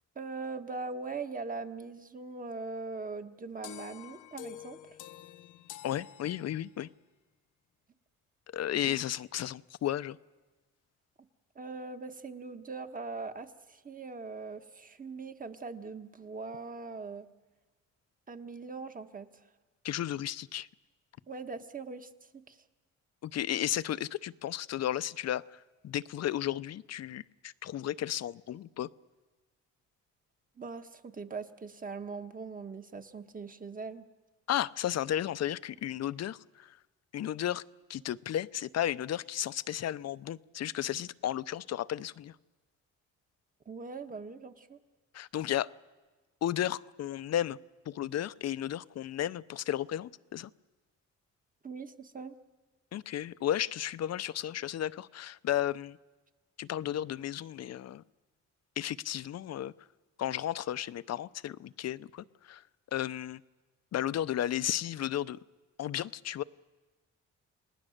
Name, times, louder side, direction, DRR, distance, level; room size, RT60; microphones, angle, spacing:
voice 1, 0.1-5.0 8.9-9.0 11.5-17.3 18.3-19.3 21.3-22.1 22.5-22.6 30.6-34.1 43.6-44.8 51.6-52.4, right 4 dB, 25° right, 8 dB, 1.4 m, -41 dB
sound 1, 3.6-6.9, left 12 dB, 80° left, 0.9 m, -48 dB
voice 2, 5.8-6.9 8.5-10.2 19.8-20.7 23.2-28.9 34.5-36.8 37.1-37.6 37.9-42.3 45.1-45.7 46.4-47.6 47.9-50.5 52.9-56.0 56.6-58.0 58.8-59.7 60.2-62.6 62.9-63.4 63.9-65.4 65.8-66.4, left 11 dB, 60° left, 16 dB, 0.7 m, -33 dB
30.0 x 19.0 x 6.6 m, 1.2 s
cardioid pair, 90°, 30 cm